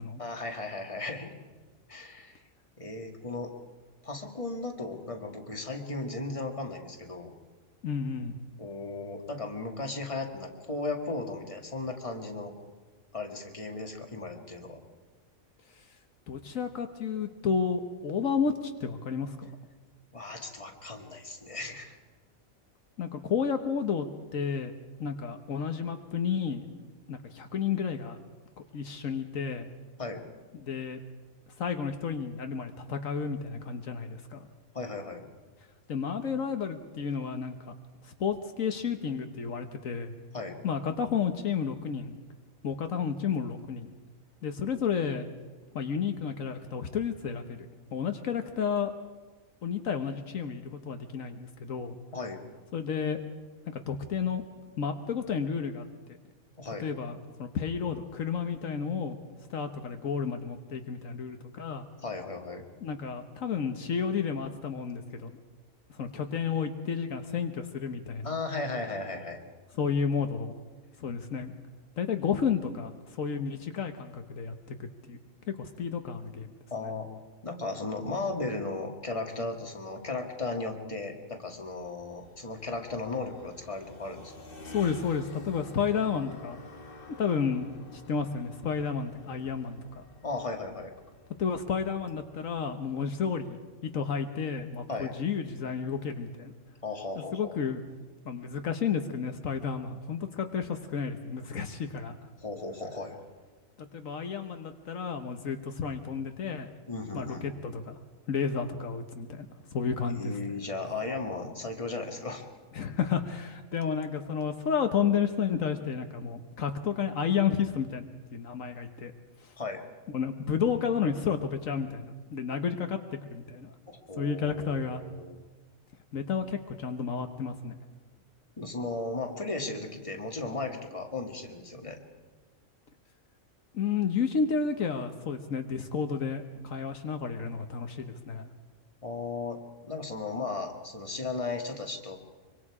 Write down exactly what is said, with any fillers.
あ、はいはいはいはい。えー、この、パソコンだと、なんか僕最近全然わかんないんですけど、うんうん。こう、なんか昔流行ってた荒野行動みたいな、そんな感じの、あれですか、ゲームですか、今やってるのは。どちらかというと、オーバーウォッチってわかりますか？わあ、ちょっとわかんないですね。なんか荒野行動って、なんか同じマップになんかひゃくにんぐらいがこう一緒にいて、はい。で、最後の一人になるまで戦うみたいな感じじゃないですか。はいはいはい。で、マーベルライバルっていうのはなんかスポーツ系シューティングって言われてて、はい。まあ片方のチームろくにん、もう片方のチームもろくにん。で、それぞれ、まあ、ユニークなキャラクターをひとりずつ選べる。同じキャラクターをに体同じチームにいることはできないんですけど、はい。それでなんか特定のマップごとにルールがあって、はい。例えばそのペイロード、車みたいのをスタートからゴールまで持っていくみたいなルールとか、はいはいはい。なんか多分 シーオーディー でもあってたと思うんですけど、その拠点を一定時間占拠するみたいな、ああ、はいはいはいはいはい。そういうモードを、そうですね、大体ごふんとかそういう短い間隔でやっていくっていう、結構スピード感あるゲームであすね。あ、なんかそのマーベルのキャラクターだとそのキャラクターによって、なんかその、そのキャラクターの能力が使われるとかあるんですか？そうですそうです。例えばスパイダーマンとか、多分知ってますよね。スパイダーマンとかアイアンマンとか。ああ、はいはいはい。例えばスパイダーマンだったらもう文字通り糸吐いてマップを自はい。由自在に動けるみたいあはな、すごはは。く、まあ、難しいんですけどね。スパイダーマン本当使ってる人少ないです難しいから。ほうほうほうほう。例えばアイアンマンだったらもうずっと空に飛んでて、うんうまあ、ロケッんトとかレーザーとかを撃つみたいな、そういううん。感じですね。えー、じゃあ、アイアンマン最強じゃないですか。でもなんかその空を飛んでる人に対してなんかもう格闘家にアイアンフィストみたいなっていう名前がいて、はい。もうな武道家なのに空飛べちゃうみたいな。で、殴りかかってくるみたいな。そういうキャラクターが、メタは結構ちゃんと回ってますね。その、まあ、プレイしてる時ってもちろんマイクとかオンにしてるんですよね。うん、友人とやるときはそうですね、ディスコードで会話しながらやるのが楽しいですね。ああ、なんかその、まあ、その知らない人たちと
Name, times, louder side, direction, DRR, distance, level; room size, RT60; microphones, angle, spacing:
voice 1, 0.2-1.3 1.9-2.4 2.8-3.5 4.0-7.3 8.6-12.5 13.1-14.8 20.1-22.0 30.0-30.3 34.7-35.3 40.3-40.6 52.1-52.4 56.6-56.9 62.0-62.6 68.2-69.4 76.7-77.1 77.4-84.3 90.2-90.9 94.9-95.1 96.8-97.6 102.4-103.2 106.9-107.5 110.1-112.5 119.6-119.8 123.9-125.4 128.6-132.0 139.0-142.2, left 3 dB, 25° left, 3 dB, 2.0 m, -36 dB
voice 2, 7.8-8.4 16.3-18.5 18.8-19.5 23.0-24.1 24.3-24.7 25.0-26.6 27.1-28.2 28.7-29.7 30.5-31.0 31.6-34.5 35.9-37.7 38.0-40.1 40.6-42.1 42.6-43.9 44.4-45.3 45.7-47.6 47.9-48.9 49.6-52.0 52.7-53.2 53.7-54.4 54.8-56.2 56.8-59.2 59.5-61.8 62.8-65.3 66.0-68.3 69.8-70.5 71.0-71.5 72.0-72.9 73.2-74.5 74.8-75.2 75.5-76.5 76.8-76.9 84.6-86.6 87.2-87.6 87.9-90.0 91.4-93.6 93.8-96.5 97.3-97.8 98.2-102.1 103.8-106.7 107.1-108.0 108.3-109.5 109.7-110.4 112.7-118.0 118.3-119.1 119.4-119.5 120.1-123.0 123.3-123.7 124.2-125.0 126.1-127.7 133.7-138.5, left 6 dB, 75° left, 6 dB, 1.5 m, -31 dB
sound 1, 81.6-93.0, left 2 dB, 45° left, 1.7 m, -50 dB
24.5 x 24.5 x 4.9 m, 1.3 s
omnidirectional pair, 1.4 m